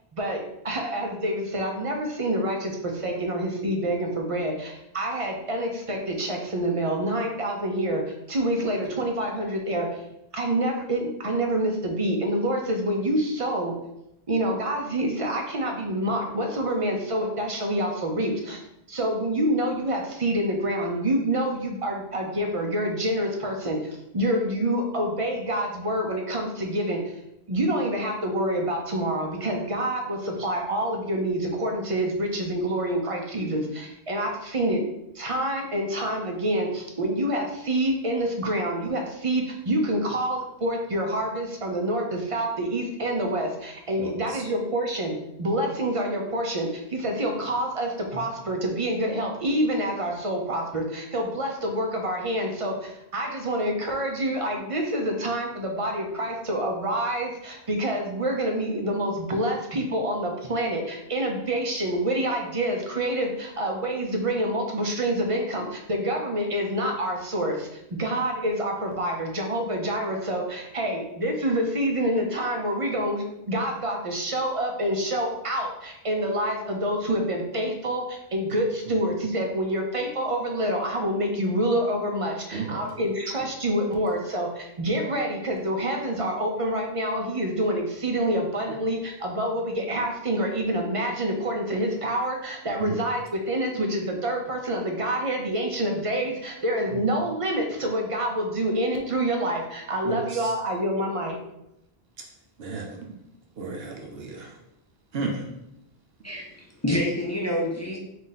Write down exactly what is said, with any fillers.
But as David said, I've never seen the righteous forsaken or his seed begging for bread. I had unexpected checks in the mail, nine thousand here, two weeks later, twenty-five hundred there. I never, it, I never missed a beat. And the Lord says, when you sow, you know, God, he said, I cannot be mocked. Whatsoever man soweth, that shall he also reap. So when you know you have seed in the ground, you know you are a giver, you're a generous person, you're, you obey God's word when it comes to giving, you don't even have to worry about tomorrow, because God will supply all of your needs according to his riches and glory in Christ Jesus. And I've seen it time and time again. When you have seed in this ground, you have seed, you can call forth your harvest from the north, the south, the east, and the west. And that is your portion. Blessings are your portion. He says he'll cause us to prosper, to be in good health, even as our soul prospers. He'll bless the work of our hands. So I just want to encourage you, like, this is a time for the body of Christ to arise, because we're going to be the most blessed people on the planet. Innovation, witty ideas, creative uh, ways to bring in multiple streams of income. The government is not our source. God is our provider, Jehovah Jireh. So, hey, this is a season and a time where we're going, God's got to show up and show out in the lives of those who have been faithful and good stewards. He said, when you're faithful over little, I will make you ruler over much. I'll entrust you with more. So get ready, because the heavens are open right now. He is doing exceedingly abundantly above what we can ask, think, or even imagine, according to his power that resides within us, which is the third person of the Godhead, the Ancient of Days. There is no limits to what God will do in and through your life. I love yes. you all. I yield my mic. Man, glory, hallelujah. Hmm. Jason, you know, Jesus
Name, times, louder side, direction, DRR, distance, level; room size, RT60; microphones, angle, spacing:
voice 1, 0.1-10.0 10.3-13.7 14.3-18.6 18.9-23.8 24.1-27.0 27.5-34.8 35.1-101.4, right 1 dB, 40° right, 2 dB, 0.5 m, -27 dB
voice 2, 100.0-100.5 102.6-103.1 103.6-104.5 105.1-105.4, right 4 dB, 70° right, 1 dB, 0.8 m, -33 dB
voice 3, 106.2-108.0, left 1 dB, 25° left, -2 dB, 0.4 m, -27 dB
3.9 x 2.5 x 3.9 m, 0.83 s
omnidirectional pair, 1.1 m